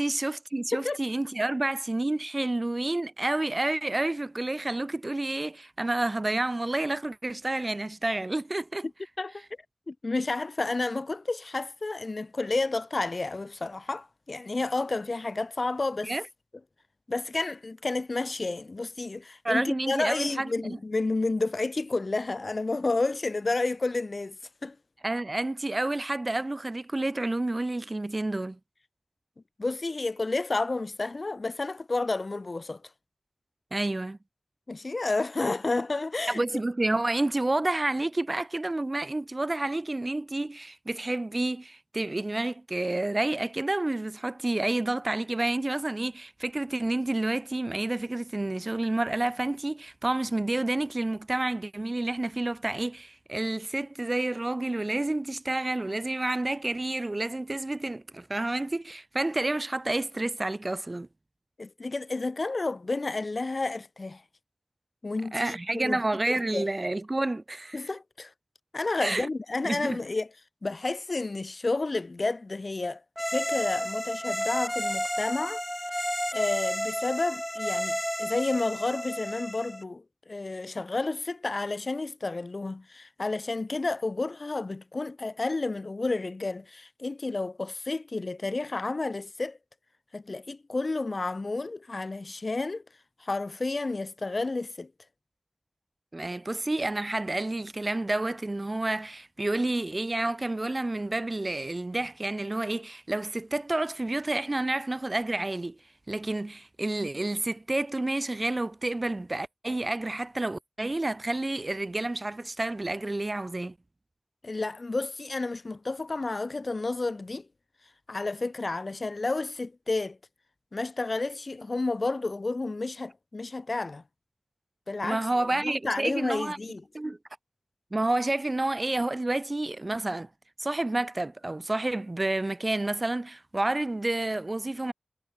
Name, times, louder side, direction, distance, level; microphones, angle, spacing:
voice 1, 0.0-8.9 16.0-16.3 19.4-20.8 25.0-28.6 33.7-34.2 36.3-61.1 65.3-67.8 69.0-69.3 69.6-70.0 96.1-105.8 106.1-113.7 125.0-126.6 126.9-127.2 127.9-130.3 130.6-134.9, right 2 dB, 45° right, 0.6 m, -29 dB
voice 2, 9.9-16.1 17.1-24.8 29.6-32.8 34.7-36.4 61.6-64.2 65.0-66.0 66.5-66.7 67.7-68.3 68.7-70.3 70.6-75.6 76.3-89.6 90.1-92.8 93.2-94.9 114.4-117.5 118.1-120.2 120.7-124.0 124.9-126.8, left 3 dB, 70° left, 1.1 m, -31 dB
sound 1, 73.2-79.8, equal, 5° left, 1.1 m, -32 dB
wide cardioid pair, 45°, 0 cm